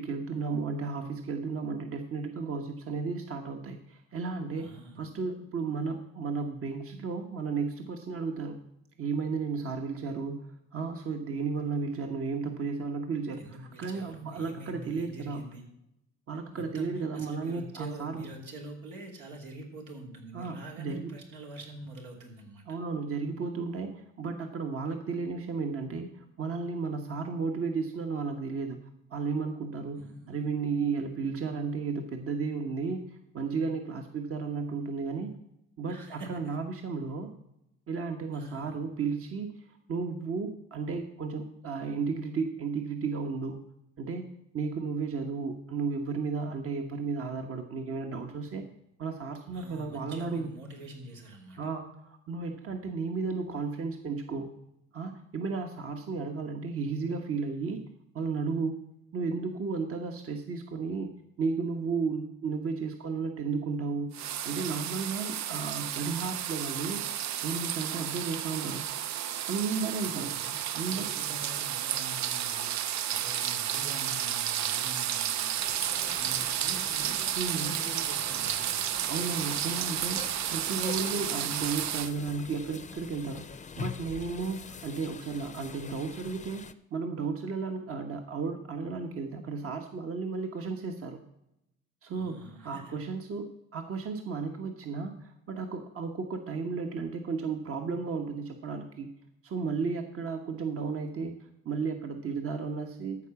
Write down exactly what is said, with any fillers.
కెళ్తున్నాము అంటే ఆఫీస్‌కి వెళ్తున్నాము అంటే డెఫినిట్‌గా గాసిప్స్ అనేది స్టార్ట్ అవుతాయి. ఎలా అంటే ఫస్ట్ ఇప్పుడు మన మన బెంచ్‌లో మన నెక్స్ట్ పర్సన్ అడుగుతారు. "ఏమైంది నిన్ను సార్ పిలిచారు? ఆ! సో దేనివలన పిలిచారు? నువ్వేం తప్పు చేసావు?" అన్నట్టు పిలిచారు. కానీ వాళ్ళకక్కడ తెలియదు కదా! వాళ్ళకక్కడ మొత్తం తెలియదు కదా! అసలు మనల్ని ఆ మీరొచ్చే సార్ మీరొచ్చే లోపలే చాలా జరిగిపోతూ ఉంటుంది. ఆ! మీరు రాగానే జరిగి ప్రశ్నల వర్షం మొదలవుతుందనమాట. అవునవును. జరిగిపోతూ ఉంటాయి. బట్ అక్కడ వాళ్ళకి తెలియని విషయం ఏంటంటే, మనల్ని మన సార్ మోటివేట్ చేస్తున్నారని వాళ్ళకి తెలియదు. వాళ్ళేమనుకుంటారు, హ్మ్. "అరే! వీడిని ఇయాల పిలిచారంటే ఏదో పెద్దదే ఉంది. మంచిగానే క్లాస్ పీకుతారు" అన్నట్టు ఉంటుంది గానీ, బట్ అక్కడ నా విషయంలో ఎలా అంటే మా ఆ! సారు పిలిచి, "నువ్వు అంటే కొంచెం ఆహ్, ఇంటిగ్రిటీ ఇంటిగ్రిటీగా ఉండు. అంటే నీకు నువ్వే చదువు. నువ్వెవ్వరి మీద అంటే ఎవ్వరి మీద ఆధారపడకు. నీకేమైనా డౌట్స్ వస్తే మన సార్స్ ఉన్నారు ఆహా! కదా! మంచిగా వాళ్ళనడుగు." మీకు మోటివేషన్ చేశారనమాట. ఆ! నువ్వెట్లా అంటే నీ మీద నువ్వు కాన్ఫిడెన్స్ పెంచుకో. ఆ! ఏమైనా సార్స్‌ని అడగాలంటే ఈజీగా ఫీల్ అయ్యి వాళ్ళనడుగు. నువ్వెందుకు అంతగా స్ట్రెస్ తీసుకొని నీకు నువ్వు నువ్వే చేసుకోవాలన్నట్టు ఎందుకుంటావు? అంటే నార్మల్‌గా ఆహ్, స్టడీ హార్స్‌లో వాళ్ళు ఏం చేస్తారంటే అబ్జర్వ్ చేస్తా ఉంటారు. అందరూ ఎళ్తారు. అందరూ ఖచ్చితంగా అందరం అరే! విజయాన్ని విజయాన్ని సాధించాలి అన్నట్టు హ్మ్. మోటివేట్ చేస్తూ ఉంటారనమాట. అవునవును. ఎలా అంటే ప్రతి ఒళ్ళు ఆహ్, డౌట్స్ అడగడానికి ఎక్కడికెక్కడికెళ్తారు. బట్ నేనేమో అంటే ఒకసారి న అంటే డౌట్స్ అడిగితే మనం డౌట్స్ అడగడానికి ఆహ్, డ అవ్ అడగడానికెళ్తే అక్కడ సార్స్ మనల్ని మళ్ళీ క్వెషన్స్ ఏస్తారు. సో, ఆ ఆ! క్వెషన్స్ ఆ క్వెషన్స్ మనకి వచ్చినా బట్ ఆకొ ఒక్కొక్క టైంలో ఎట్లంటే కొంచెం ప్రాబ్లమ్‌గా ఉంటుంది చెప్పడానికి. సో, మళ్ళీ అక్కడ కొంచెం డౌన్ అయితే మళ్ళీ అక్కడ తిడతారు అనేసి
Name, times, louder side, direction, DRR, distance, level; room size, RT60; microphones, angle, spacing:
voice 1, 0.0-8.6 9.0-15.4 16.3-18.2 20.3-21.1 22.7-28.8 29.1-30.0 30.3-35.3 35.8-37.3 37.9-39.6 39.9-43.6 44.0-44.3 44.5-48.6 49.0-50.5 51.6-54.5 54.9-57.8 58.1-58.9 59.1-61.1 61.4-67.0 67.4-68.9 69.4-70.4 70.7-71.1 77.4-77.7 79.1-80.2 80.5-83.4 83.8-91.2 92.0-99.1 99.4-103.2, right 4 dB, 50° right, 4 dB, 1.2 m, -34 dB
voice 2, 4.6-5.1 13.4-15.6 16.5-22.8 30.0-30.4 35.9-36.5 38.3-38.8 49.5-51.6 70.0-75.5 76.1-77.2 77.5-79.0 92.1-93.0, right 1 dB, 90° right, 0 dB, 3.0 m, -45 dB
sound 1, 64.1-82.1, right 11 dB, 65° right, 0.6 m, -32 dB
sound 2, 75.6-86.7, left 5 dB, 25° left, 0.6 m, -44 dB
13.5 x 4.8 x 7.0 m, 0.83 s
cardioid pair, 90°, 30 cm